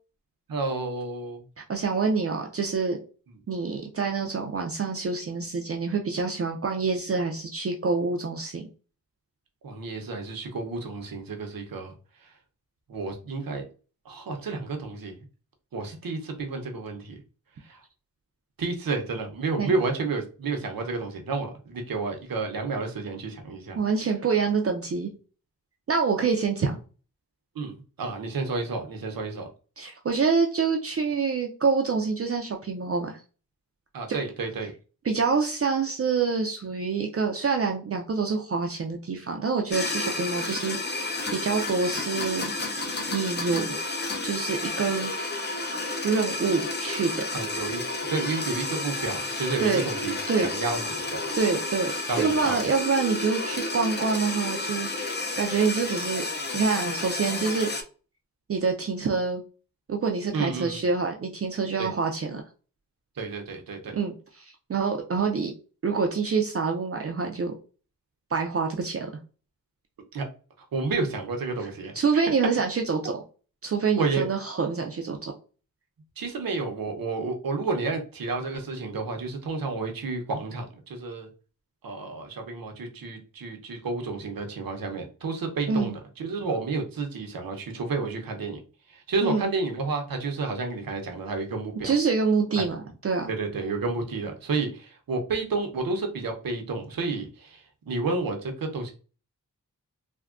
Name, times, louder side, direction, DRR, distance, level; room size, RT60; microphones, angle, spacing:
voice 1, 0.5-1.4 9.6-11.9 12.2-12.3 12.9-13.6 14.1-15.1 15.7-17.2 17.6-17.8 18.6-23.8 27.5-29.5 33.9-34.7 47.3-47.8 48.1-51.2 52.1-52.7 60.3-60.8 61.8-61.9 63.2-64.0 70.1-70.3 70.6-72.0 74.0-74.3 76.2-81.3 81.8-88.6 88.9-91.9 92.5-92.6 93.3-98.9, right 3 dB, 80° right, 4 dB, 0.7 m, -31 dB
voice 2, 1.7-3.0 3.5-8.7 19.6-19.7 23.8-25.1 25.9-26.8 29.8-33.1 35.1-42.5 43.1-43.8 44.2-45.1 46.0-47.2 49.6-49.8 50.3-50.5 51.3-51.9 52.2-56.3 56.5-57.7 58.5-59.4 59.9-62.4 63.9-65.5 65.8-67.5 68.3-69.1 71.9-73.2 73.6-75.3 85.7-85.9 89.2-89.5 91.8-93.3, right 5 dB, 45° right, 2 dB, 0.4 m, -26 dB
sound 1, 39.7-57.8, left 2 dB, 30° left, 0.5 m, -31 dB
3.4 x 2.1 x 2.4 m, 0.36 s
wide cardioid pair, 105°, 34 cm